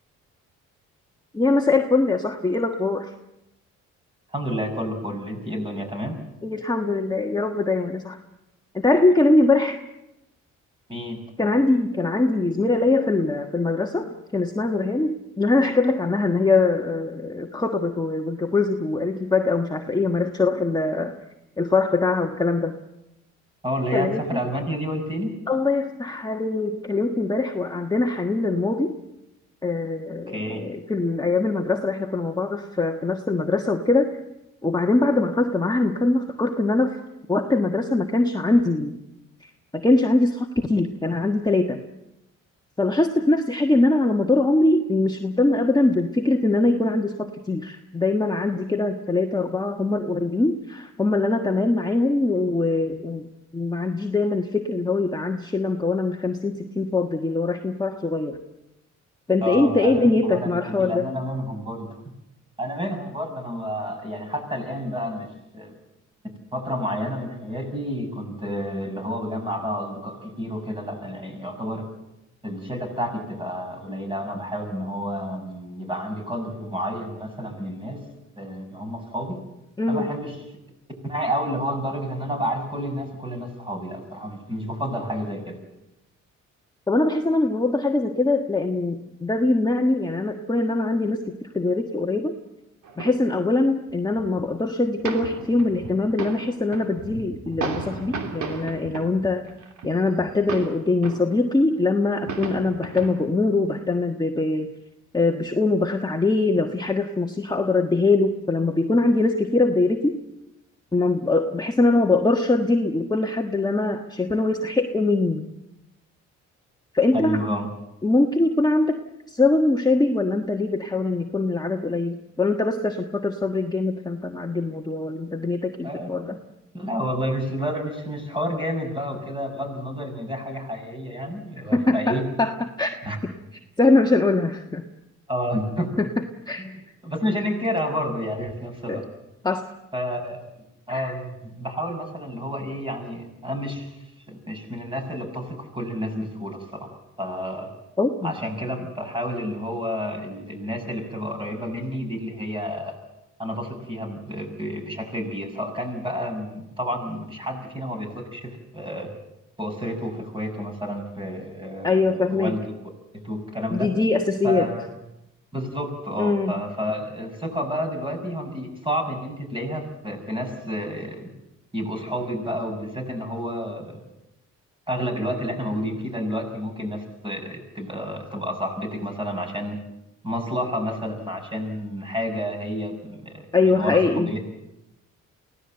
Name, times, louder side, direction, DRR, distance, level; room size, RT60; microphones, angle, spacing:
voice 1, 1.3-3.1 6.4-8.2 8.7-9.8 11.4-21.2 21.6-22.7 23.9-24.2 25.5-29.0 29.6-34.2 34.6-37.0 37.3-38.9 39.4-41.8 42.8-58.4 59.3-61.1 79.8-80.1 86.9-92.3 93.0-99.5 99.8-104.8 105.1-110.2 110.9-115.5 116.9-117.4 118.0-126.3 131.7-132.9 133.8-134.8 136.0-136.1 136.5-136.7 138.9-139.0 139.4-139.6 140.9-141.1 148.0-148.3 161.8-162.5 163.7-164.7 166.2-166.5 183.5-184.3, left 3 dB, 15° left, 3 dB, 1.4 m, -22 dB
voice 2, 4.3-6.2 10.9-11.2 23.6-25.3 30.3-30.6 59.4-62.0 62.6-65.3 65.5-65.7 66.5-71.9 72.4-78.0 78.4-79.4 79.9-80.3 81.0-85.6 117.1-117.7 125.8-126.4 126.7-132.2 133.0-133.2 135.3-135.9 136.6-136.7 137.0-139.0 139.9-140.4 140.9-144.0 144.3-147.7 148.2-152.9 153.4-159.1 159.6-162.6 163.2-163.9 164.4-164.9 165.5-171.3 171.7-174.0 174.9-179.8 180.2-184.5, equal, 15° right, 4 dB, 6.8 m, -30 dB
sound 1, 92.8-93.3 93.9-94.0 94.2-94.5 95.0-101.3 101.8-101.9 102.0-103.4 103.9-104.0, right 4 dB, 70° right, 3.1 m, -34 dB
24.0 x 17.0 x 7.9 m, 0.90 s
cardioid pair, 90°, 30 cm